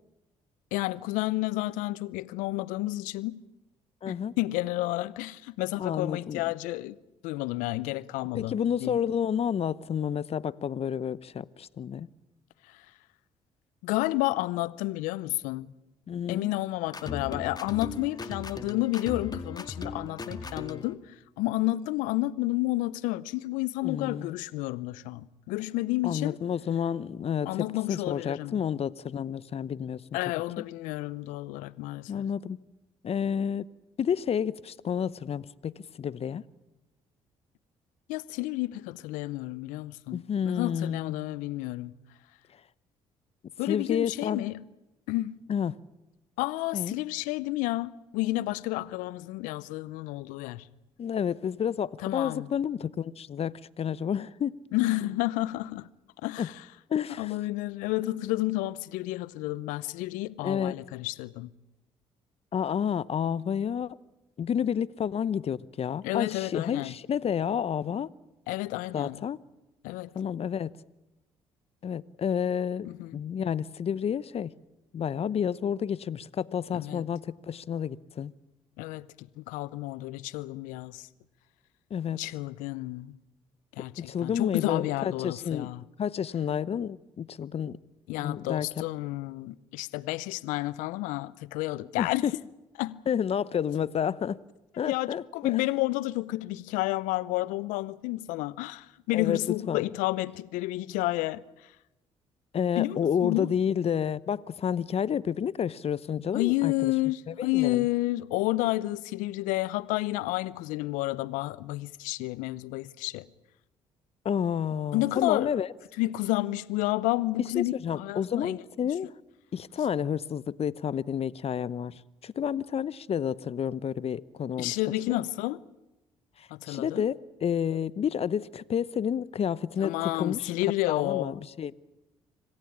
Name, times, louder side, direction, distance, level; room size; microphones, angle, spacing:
voice 1, 0.7-3.4 4.1-7.0 7.2-9.0 12.7-12.8 13.8-15.7 16.3-21.0 21.4-26.4 27.5-28.6 30.1-32.2 38.1-41.9 43.6-44.6 45.1-45.4 46.4-50.6 52.0-52.5 54.7-55.9 56.2-56.5 57.2-61.5 66.0-66.9 68.5-69.2 69.8-70.1 72.8-73.2 76.7-77.0 78.8-81.1 82.2-83.2 83.8-85.8 88.1-92.2 92.8-93.0 94.8-101.4 102.8-103.5 106.3-113.3 114.9-115.5 116.0-118.6 124.6-125.6 126.5-127.0 129.8-131.4, left 18 dB, 80° left, 0.7 m, -30 dB
voice 2, 4.0-4.3 5.8-6.5 8.3-12.1 16.1-16.5 23.8-24.3 26.0-30.0 30.6-30.7 32.1-32.6 33.0-33.7 34.0-36.4 40.1-41.2 43.7-44.5 45.5-45.8 46.7-47.0 51.0-54.6 56.4-56.5 56.9-57.3 60.4-60.7 62.5-64.0 64.4-68.1 68.9-69.4 70.1-70.7 71.8-72.9 73.1-74.5 74.9-78.3 81.9-82.2 84.0-85.7 86.0-87.8 88.2-88.7 92.0-92.3 93.1-94.4 94.8-95.2 95.5-95.6 99.1-99.4 99.7-99.9 102.5-106.9 107.3-107.9 114.2-115.7 117.5-119.1 119.5-124.7 125.1-125.2 126.4-130.5 130.9-131.7, left 8 dB, 50° left, 0.9 m, -30 dB
sound 1, 16.9-20.9, left 4 dB, 30° left, 2.2 m, -38 dB
26.5 x 18.5 x 8.6 m
hypercardioid pair, 55°, 13 cm